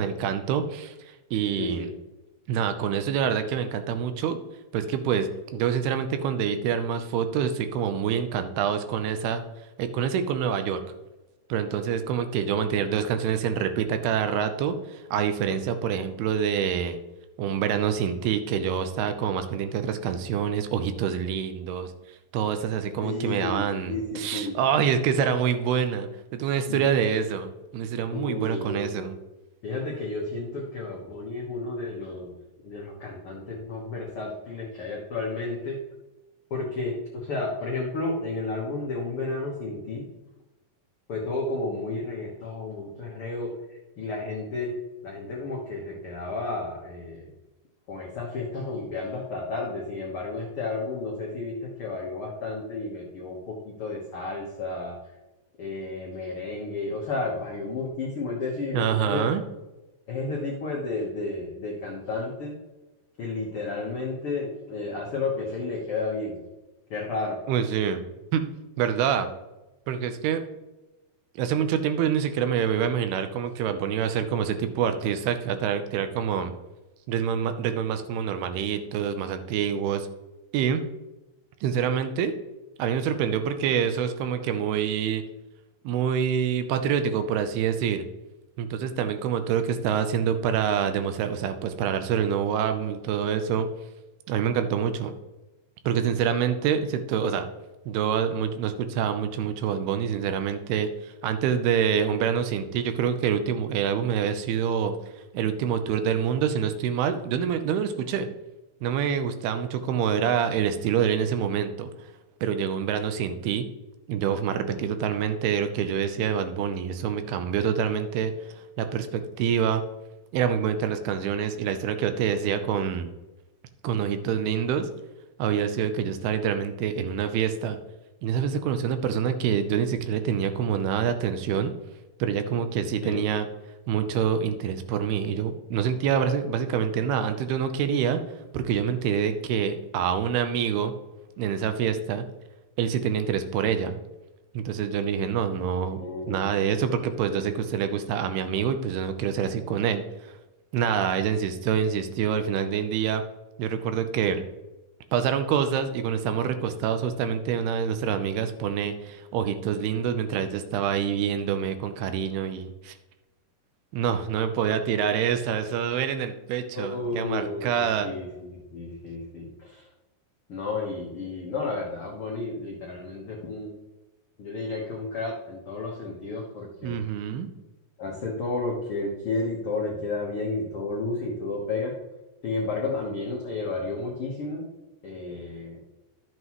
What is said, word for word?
Encanto. Y nada, con eso ya la verdad que me encanta mucho. Pues que pues yo sinceramente cuando debí tirar más fotos estoy como muy encantado es con esa, eh, con esa y con Nueva York. Pero entonces es como que yo mantener dos canciones en repita cada rato, a diferencia por ejemplo de Un Verano Sin Ti, que yo estaba como más pendiente de otras canciones, Ojitos Lindos, todas estas así como que me daban... Sí, sí, sí. Ay, es que esa era muy buena. Yo tengo una historia de eso, una historia muy buena con eso. Uy, fíjate que yo siento que Bad Bunny es uno de los, de los cantantes más versátiles que hay actualmente, porque, o sea, por ejemplo, en el álbum de Un Verano Sin Ti, fue todo como muy reggaetón, muy perreo, y la gente, la gente como que se quedaba eh, con esas fiestas rumbeando hasta tarde. Sin embargo, en este álbum, no sé si viste que bailó bastante y metió un poquito de salsa, eh, merengue, o sea, bailó muchísimo. Es decir, es, Ajá. es ese tipo de, de, de cantante que literalmente eh, hace lo que sea y le queda bien. Qué raro. Uy, sí. ¿Verdad? Porque es que hace mucho tiempo yo ni siquiera me iba a imaginar como que Bad Bunny iba a ser como ese tipo de artista que va a tra- tirar como ritmos más, ritmos más como normalitos, más antiguos. Y sinceramente a mí me sorprendió porque eso es como que muy, muy patriótico, por así decir. Entonces también como todo lo que estaba haciendo para demostrar, o sea, pues para hablar sobre el nuevo álbum y todo eso, a mí me encantó mucho. Porque sinceramente, siento- o sea, yo mu- no escuchaba mucho, mucho Bad Bunny, sinceramente, antes de Un Verano Sin Ti, yo creo que el último, el álbum me había sido el último tour del mundo, si no estoy mal. ¿Dónde me, dónde lo escuché? No me gustaba mucho cómo era el estilo de él en ese momento, pero llegó Un Verano Sin Ti, y yo me arrepentí totalmente de lo que yo decía de Bad Bunny, eso me cambió totalmente la perspectiva, era muy bonita las canciones, y la historia que yo te decía con, con Ojitos Lindos había sido que yo estaba literalmente en una fiesta y en esa fiesta conocí a una persona que yo ni siquiera le tenía como nada de atención, pero ella como que sí tenía mucho interés por mí y yo no sentía basi- básicamente nada. Antes yo no quería porque yo me enteré de que a un amigo en esa fiesta, él sí tenía interés por ella. Entonces yo le dije, no, no, nada de eso porque pues yo sé que a usted le gusta a mi amigo y pues yo no quiero ser así con él. Nada, ella insistió, insistió, al final del día yo recuerdo que pasaron cosas y cuando estamos recostados justamente una de nuestras amigas pone ojitos lindos mientras ella estaba ahí viéndome con cariño y no, no me podía tirar esa, eso duele en el pecho, queda Uy, sí, marcada. sí, sí, sí, sí. No, y, y no, la verdad, Bonnie literalmente fue un, yo diría que un crack en todos los sentidos porque Ujú. hace todo lo que él quiere y todo le queda bien y todo luce y todo pega. Sin embargo, también eh, varió muchísimo. eh,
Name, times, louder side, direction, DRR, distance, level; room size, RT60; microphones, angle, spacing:
voice 1, 0.0-1.9 2.5-4.4 4.7-9.4 9.8-10.8 11.5-17.0 17.4-21.9 22.3-29.2 58.7-59.4 67.5-68.0 68.3-68.4 68.8-69.3 69.9-70.4 71.4-76.5 77.1-80.1 80.5-80.8 81.6-82.3 82.8-85.2 85.8-88.0 88.6-93.7 94.3-95.1 95.9-97.5 97.9-105.0 105.3-108.3 108.8-111.9 112.4-113.7 114.1-119.8 120.3-123.1 123.8-124.9 125.4-127.8 128.2-131.7 132.2-133.5 133.9-138.2 138.5-140.9 141.4-142.3 142.8-144.0 144.5-146.0 146.3-150.4 150.7-153.2 153.6-154.4 155.1-162.9 163.9-168.1 176.8-177.5, right 8 dB, 80° right, 8 dB, 2.7 m, -26 dB
voice 2, 1.6-1.9 23.0-24.6 26.7-26.8 28.1-29.1 29.6-32.3 32.6-35.8 36.5-40.1 41.1-44.8 45.0-47.3 47.9-55.0 55.6-59.2 60.1-62.5 63.2-66.4 66.9-67.4 133.0-133.2 146.0-146.4 166.7-169.9 170.5-173.8 174.4-177.0 178.0-181.9 182.4-184.7 185.0-185.8, left 3 dB, 75° left, -3 dB, 1.2 m, -32 dB
12.5 x 7.7 x 3.0 m, 1.1 s
omnidirectional pair, 4.6 m